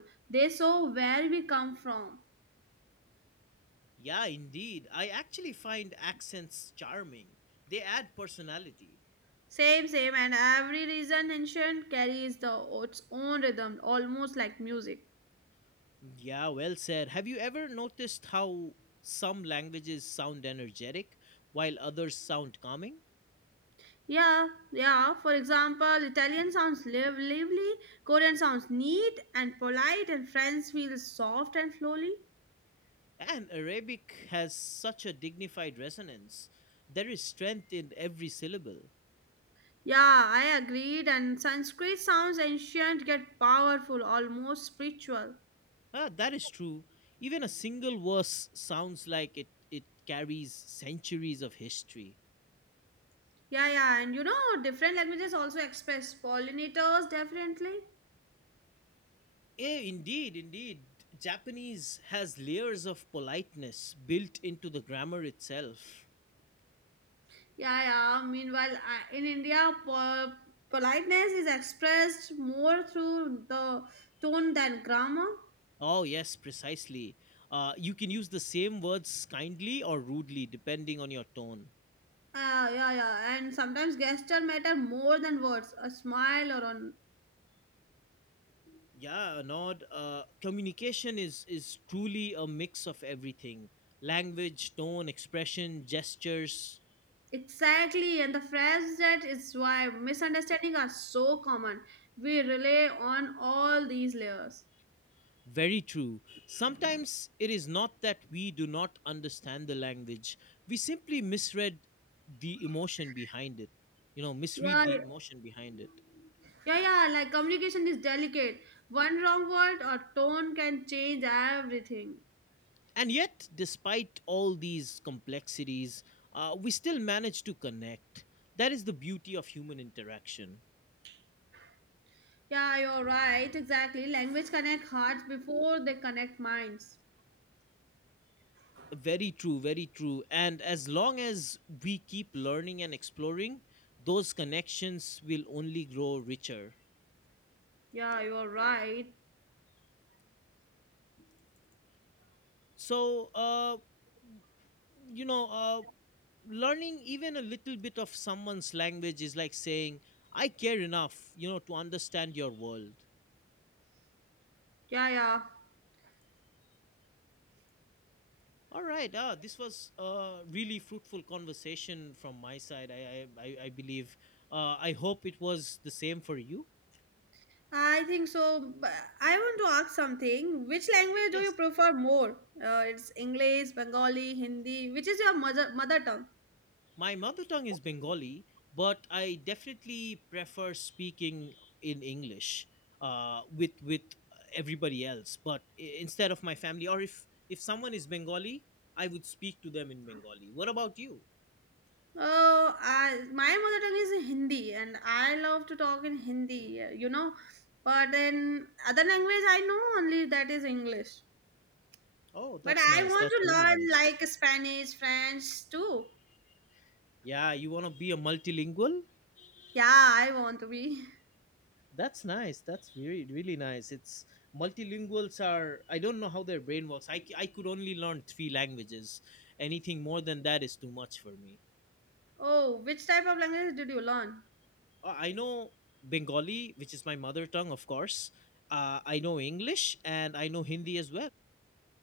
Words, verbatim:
They saw where we come from. Yeah, indeed. I actually find accents charming. They add personality. Same, same, and every region ancient carries the its own rhythm, almost like music. Yeah, well said. Have you ever noticed how some languages sound energetic while others sound calming? Yeah, yeah. For example, Italian sounds live lively, Korean sounds neat and polite, and French feels soft and flowy. And Arabic has such a dignified resonance. There is strength in every syllable. Yeah, I agreed. And Sanskrit sounds ancient yet powerful, almost spiritual. Ah, that is true. Even a single verse sounds like it, it carries centuries of history. Yeah, yeah. And you know, different languages also express pollinators differently. Eh, indeed, indeed. Japanese has layers of politeness built into the grammar itself. Yeah, yeah. Meanwhile, I- in India, po- politeness is expressed more through the tone than grammar. Oh, yes, precisely. Uh, you can use the same words kindly or rudely depending on your tone. Ah, yeah, yeah. And sometimes gesture matter more than words. A smile or an Yeah, a nod. Uh, communication is, is truly a mix of everything: language, tone, expression, gestures. exactly. And the phrase that is why misunderstandings are so common. We rely on all these layers. Very true. Sometimes it is not that we do not understand the language, we simply misread the emotion behind it. You know, misread Yeah, the emotion behind it. yeah, yeah. Like communication is delicate. One wrong word or tone can change everything. And yet, despite all these complexities, uh, we still manage to connect. That is the beauty of human interaction. Yeah, you're right. Exactly. Language connect hearts before they connect minds. Very true, very true. And as long as we keep learning and exploring, those connections will only grow richer. Yeah, you're right. So, uh, you know, uh, learning even a little bit of someone's language is like saying, I care enough, you know, to understand your world. Yeah, yeah. All right. Uh, this was a really fruitful conversation from my side. I, I, I I believe. Uh, I hope it was the same for you. I think so. But I want to ask something. Which language do you Yes. prefer more? Uh, it's English, Bengali, Hindi. Which is your mother mother tongue? My mother tongue is Bengali, but I definitely prefer speaking in English uh, with with everybody else. But i- instead of my family, or if if someone is Bengali, I would speak to them in Bengali. What about you? Oh, I, my mother tongue is Hindi, and I love to talk in Hindi. uh, You know, but then other language I know only that is English. Oh, But that's I nice. want That's to really learn nice. like Spanish, French too. Yeah, you want to be a multilingual? Yeah, I want to be. That's nice. That's really really nice. It's multilinguals are. I don't know how their brain works. I c- I could only learn three languages. Anything more than that is too much for me. Oh, which type of language did you learn? Uh, I know Bengali, which is my mother tongue, of course. Uh, I know English and I know Hindi as well.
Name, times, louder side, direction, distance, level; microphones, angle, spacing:
voice 1, 0.0-2.2 9.5-15.0 24.1-32.2 39.9-45.4 53.5-57.9 67.6-70.4 70.7-73.9 74.2-75.5 82.3-86.9 97.3-104.6 114.6-115.1 116.7-118.6 118.9-122.2 131.0-131.1 132.5-136.8 138.8-138.9 147.9-149.1 164.9-165.6 177.7-186.3 202.1-207.5 207.9-211.2 212.6-216.1 219.7-221.1 232.4-234.4, right 3 dB, 60° right, 6.0 m, -29 dB
voice 2, 4.0-7.3 7.7-8.9 16.0-18.7 19.0-23.0 33.2-36.5 36.9-38.8 45.9-46.8 47.2-49.5 49.7-52.1 59.6-60.8 61.2-66.0 75.8-81.7 88.7-93.7 94.0-96.8 105.5-111.8 112.3-113.7 114.2-116.3 123.0-128.2 128.6-130.6 138.9-143.6 144.1-146.7 152.8-153.8 154.2-154.4 155.0-155.9 156.4-160.0 160.3-162.9 168.7-174.1 174.5-176.6 181.3-181.4 187.0-188.4 188.7-192.6 193.0-197.2 197.5-198.6 199.0-201.2 212.3-213.9 217.2-219.1 219.4-219.8 221.9-231.6 235.0-235.7 236.0-238.4 238.7-241.3, left 3 dB, 40° left, 5.7 m, -36 dB
head